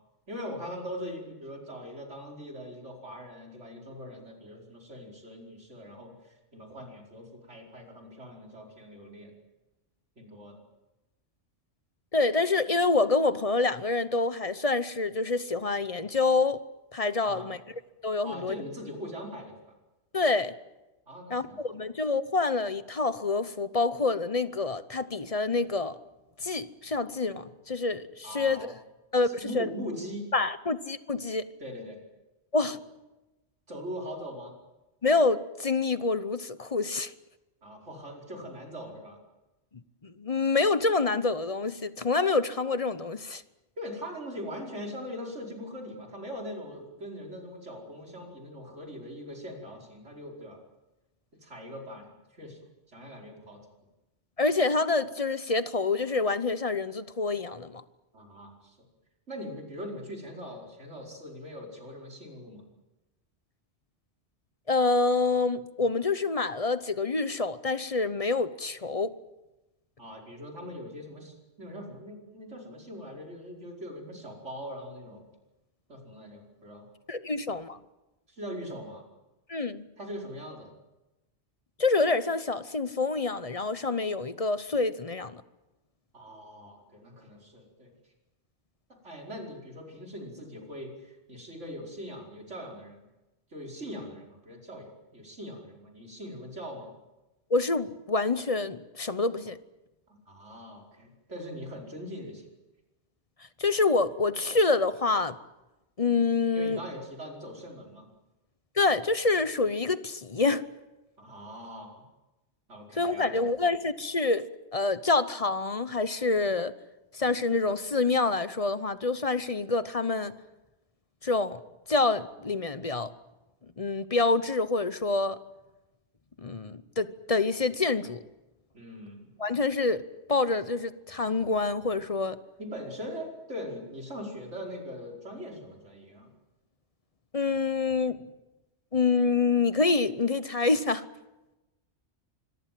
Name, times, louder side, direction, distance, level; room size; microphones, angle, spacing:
voice 1, 0.3-9.3 10.2-10.6 17.2-17.5 18.2-19.7 21.1-21.8 28.2-28.7 29.2-30.3 31.6-32.0 33.7-34.5 37.6-39.2 43.8-50.6 51.4-52.1 52.3-52.6 52.9-53.6 58.1-58.8 59.3-62.6 70.0-75.3 75.9-76.9 78.3-79.1 80.0-80.7 86.1-87.9 88.9-93.0 93.5-96.9 100.1-102.5 106.5-108.1 111.2-112.0 112.7-113.5 128.7-129.3 132.6-136.3, equal, 90° right, 5.2 m, -41 dB
voice 2, 12.1-16.6 16.9-17.6 18.0-18.6 20.1-20.5 21.3-26.0 26.4-28.7 29.1-29.7 30.3-31.5 32.5-32.8 35.0-37.1 40.0-43.4 54.4-57.8 64.7-69.2 77.1-77.8 79.5-79.9 81.8-85.4 97.5-99.6 103.6-105.4 106.0-106.8 108.8-110.7 113.0-114.5 114.7-116.7 117.1-120.4 121.2-121.6 121.9-123.1 123.8-125.4 126.4-128.2 129.4-130.0 130.3-132.4 137.3-138.2 138.9-141.1, left 3 dB, 35° left, 0.9 m, -27 dB
25.5 x 22.5 x 7.6 m
omnidirectional pair, 1.2 m